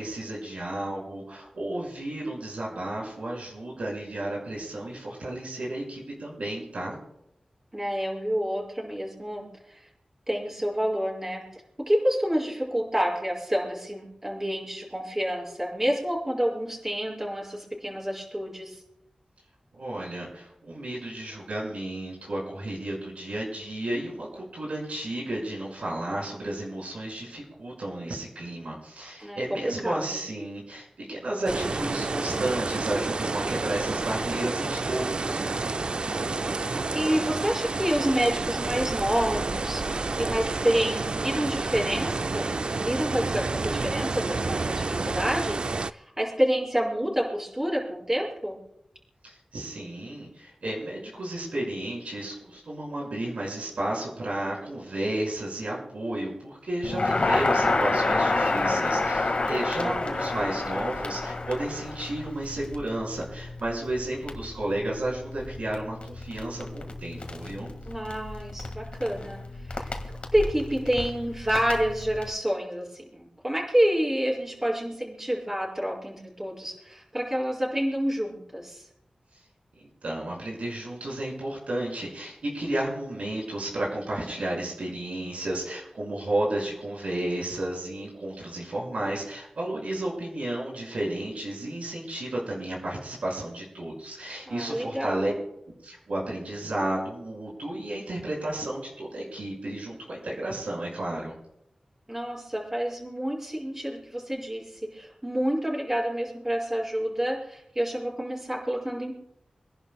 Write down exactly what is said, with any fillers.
Precisa de algo, ouvir um desabafo ajuda a aliviar a pressão e fortalecer a equipe também, tá? É, ouvir o outro mesmo tem o seu valor, né? O que costuma dificultar a criação desse ambiente de confiança, mesmo quando alguns tentam essas pequenas atitudes? Olha, o medo de julgamento, a correria do dia a dia e uma cultura antiga de não falar sobre as emoções dificultam esse clima. É É mesmo complicado. assim, pequenas atitudes constantes ajudam a quebrar essas barreiras aos poucos. E você acha que os médicos mais novos e mais experientes viram diferença? Viram fazer essa diferença com essas dificuldades? A experiência muda a postura com o tempo? Sim, é, médicos experientes costumam abrir mais espaço para conversas e apoio, porque já viveram situações difíceis. É, já os mais novos podem sentir uma insegurança, mas o exemplo dos colegas ajuda a criar uma confiança com o tempo, viu? Ah, isso é bacana. Quando a equipe tem várias gerações, assim, como é que a gente pode incentivar a troca entre todos para que elas aprendam juntas? Então, aprender juntos é importante e criar momentos para compartilhar experiências, como rodas de conversas e encontros informais, valoriza a opinião diferentes e incentiva também a participação de todos. Ah, Isso fortalece legal. o aprendizado mútuo e a interpretação de toda a equipe, junto com a integração, é claro. Nossa, faz muito sentido o que você disse. Muito obrigada mesmo por essa ajuda. E eu já vou começar colocando em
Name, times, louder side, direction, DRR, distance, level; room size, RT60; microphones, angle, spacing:
voice 1, 0.0-7.0 19.8-35.4 49.2-67.7 79.8-95.3 95.8-101.3, right 1 dB, 85° right, -3 dB, 5.6 m, -32 dB
voice 2, 7.7-9.8 10.3-11.5 11.8-18.8 29.2-30.2 36.5-48.6 59.8-60.3 67.9-69.4 69.7-78.9 94.5-95.4 102.1-109.1, equal, 20° right, -3 dB, 6.1 m, -28 dB
sound 1, 31.5-45.9, right 3 dB, 50° right, 0.4 m, -29 dB
Crackle, 56.8-72.3, left 2 dB, 60° left, 1.8 m, -29 dB
28.0 x 11.0 x 2.3 m, 0.79 s
wide cardioid pair, 65°, 2 cm